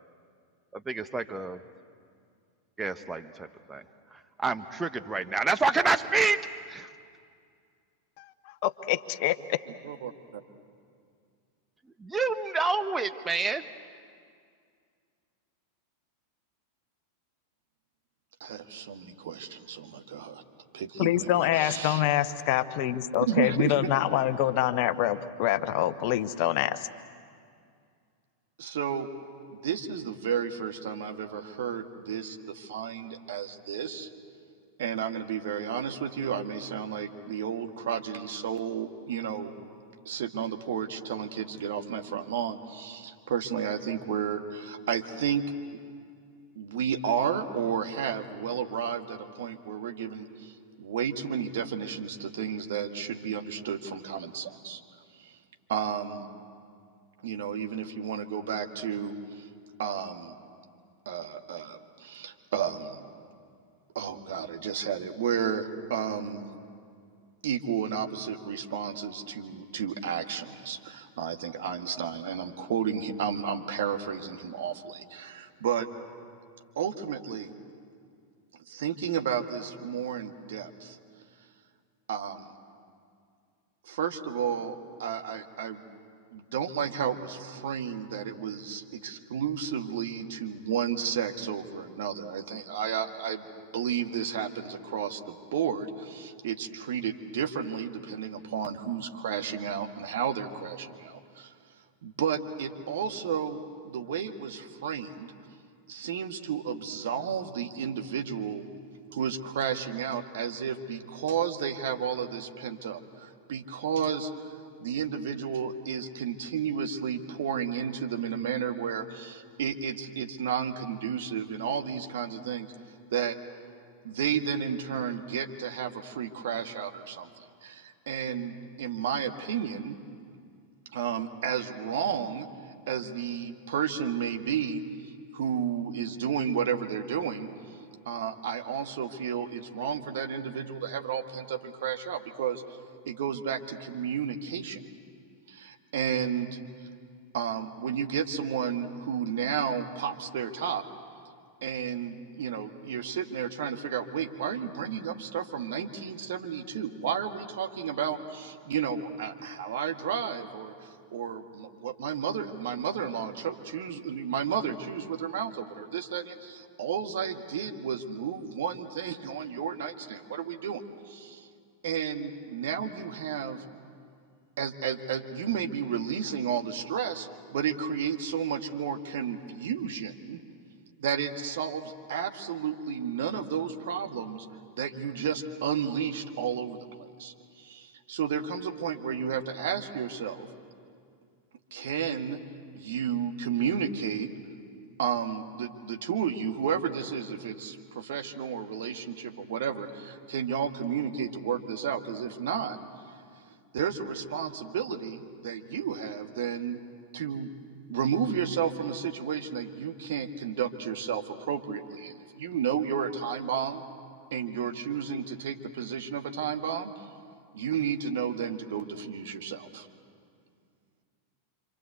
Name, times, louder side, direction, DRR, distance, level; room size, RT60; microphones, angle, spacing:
voice 1, 0.7-1.6 2.8-3.8 4.1-6.4 6.7-6.9 12.0-13.6, right 4 dB, 10° right, 10 dB, 1.1 m, -28 dB
voice 2, 8.2-9.4 21.0-26.9, left 13 dB, 45° left, 12 dB, 1.0 m, -26 dB
voice 3, 18.4-20.4 20.7-22.1 23.3-23.7 28.6-29.1 29.5-34.1 34.8-39.5 40.1-45.4 46.6-54.8 55.2-55.3 55.7-56.3 57.2-59.5 59.8-60.3 61.1-63.1 64.0-66.5 67.4-75.9 76.8-77.5 78.7-81.0 82.1-82.5 83.8-85.8 86.3-93.5 93.7-101.5 102.0-103.6 103.8-105.3 105.9-108.7 109.1-114.3 114.8-122.7 123.1-123.4 124.0-130.0 130.9-132.5 132.9-134.8 135.3-137.5 138.1-142.6 143.1-144.8 145.5-146.6 147.3-150.8 151.6-171.5 171.8-173.6 174.6-180.4 181.0-184.5 184.8-190.5 191.7-192.4 192.7-194.3 195.0-202.8 203.5-206.8 207.1-207.5 207.9-213.8 214.3-216.9 217.5-219.9, right 8 dB, 60° right, 5 dB, 1.7 m, -32 dB
27.0 x 26.0 x 8.2 m, 2.2 s
figure-of-eight pair, 90°, 0 cm